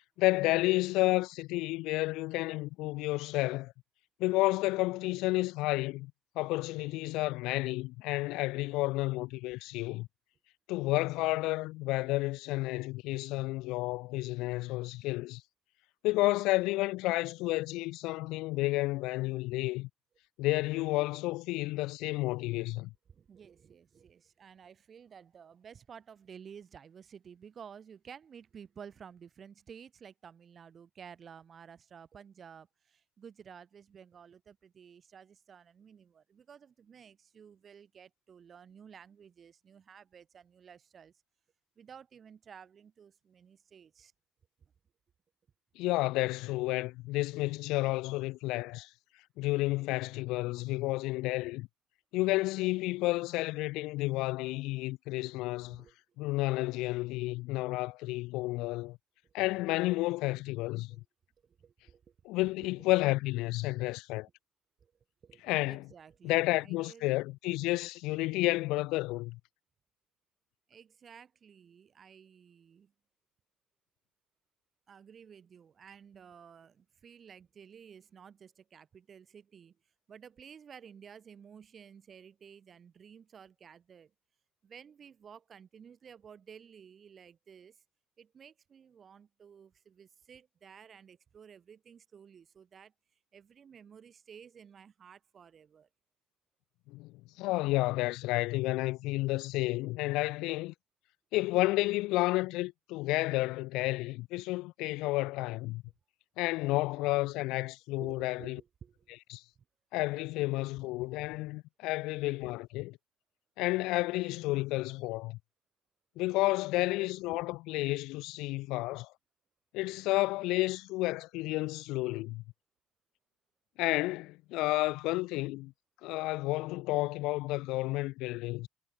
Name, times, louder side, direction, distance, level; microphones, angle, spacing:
voice 1, 0.2-3.7 4.2-6.1 6.4-10.1 10.7-15.4 16.0-19.9 20.4-22.9 45.8-48.9 49.4-51.7 52.1-55.8 56.2-59.0 59.3-61.0 62.2-64.3 65.4-65.8 66.2-69.4 96.9-100.7 101.3-105.8 106.4-108.6 109.3-109.4 109.9-113.0 113.6-115.4 116.2-119.1 119.7-122.4 123.8-125.7 126.0-128.7, left 20 dB, 80° left, 0.5 m, -31 dB
voice 2, 23.1-41.1 41.8-44.1 44.6-44.7 49.8-49.9 55.6-55.9 58.4-58.7 59.2-59.3 60.9-61.0 61.4-62.1 62.6-62.7 63.7-63.8 64.8-64.9 65.2-67.1 70.7-72.9 74.9-79.8 80.1-84.1 84.6-87.8 88.2-92.9 93.3-95.9 108.0-109.1 112.2-112.3, right 7 dB, 40° right, 6.5 m, -53 dB
cardioid pair, 110°, 0 cm